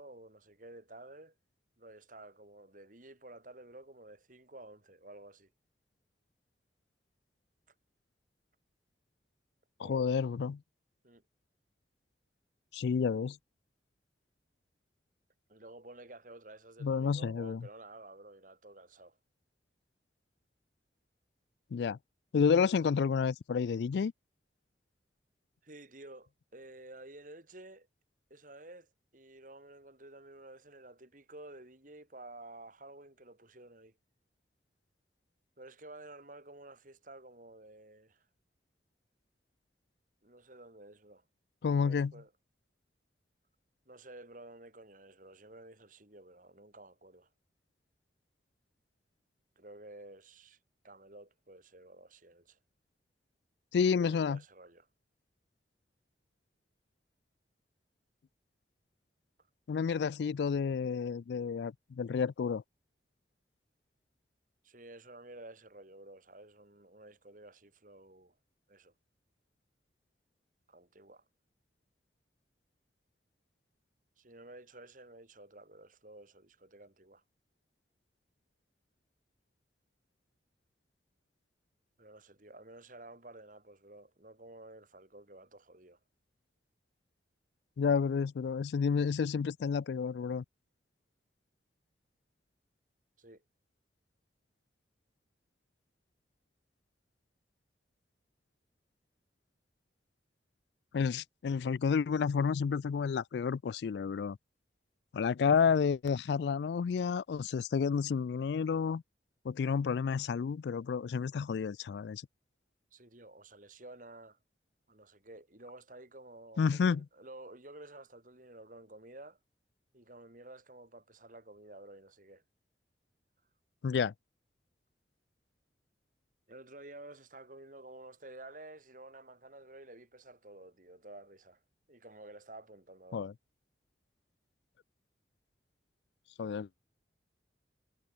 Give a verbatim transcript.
o no sé qué de tarde. No, estaba como de D J por la tarde, bro, como de cinco a once o algo así. Joder, bro. Mm. Sí, ya ves. Y luego ponle que hace otra de esas de Pero no sé, bro. Que no la haga, bro, irá todo cansado. Ya. ¿Y tú te lo has encontrado alguna vez por ahí de D J? Sí, tío. Eh, ahí en Elche, esa vez. Y luego me lo encontré también una vez en el atípico de D J para Halloween que lo pusieron ahí. Pero es que va de normal como una fiesta como de... No sé dónde es, bro. ¿Cómo qué? No sé, bro, dónde coño es, bro. Siempre me dice el sitio, pero nunca me acuerdo. Creo que es Camelot, puede ser, o algo así en Elche. Sí, me suena. Ese rollo. Una mierdacito de, de, del Rey Arturo. Sí, es una mierda de ese rollo, bro, ¿sabes? Un, una discoteca así, flow... Eso. Antigua. Si no me ha dicho ese, me ha dicho otra, pero es flow eso, discoteca antigua. Pero no sé, tío. Al menos se hará un par de napos, bro. No como el Falcón, que va todo jodido. Ya, bro, es, bro. Ese, ese siempre está en la peor, bro. Sí. El, el Falcón de alguna forma siempre está como en la peor posible, bro. O la acaba de dejar la novia, o se está quedando sin dinero, o tiene un problema de salud, pero bro, siempre está jodido el chaval ese. Sí, tío, o se lesiona, o no sé qué. Y luego está ahí como... Uh-huh. Lo, yo creo que se gasta todo el dinero, bro, en comida. Y como mierda es como para pesar la comida, bro, y no sé qué. Ya. Yeah. El otro día, bro, se estaba comiendo como unos cereales y luego unas manzanas, bro, y le vi pesar todo, tío, toda la risa. Y como que le estaba apuntando. Joder. Joder.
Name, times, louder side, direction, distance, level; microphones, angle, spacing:
voice 1, 0.0-1.3 1.8-5.5 9.8-10.2 11.0-11.2 15.5-19.2 25.6-27.9 28.3-33.9 35.6-38.2 40.2-41.2 41.8-42.3 43.8-47.3 49.5-50.6 50.8-52.6 53.9-54.9 64.6-68.4 68.7-68.9 70.7-71.2 74.2-77.2 82.0-86.0 93.2-93.4 112.9-114.4 114.9-119.4 119.9-122.4 126.5-131.6 131.9-133.3, right 2 dB, 50° right, 3.3 m, -52 dB
voice 2, 9.8-10.6 12.7-13.4 16.8-17.6 21.7-22.0 22.3-24.1 41.6-42.1 53.7-54.4 59.7-62.6 87.8-90.4 100.9-104.4 105.1-109.0 109.4-112.2 116.6-117.1 123.8-124.1 133.1-133.3 136.4-136.7, left 6 dB, 70° left, 0.3 m, -30 dB
head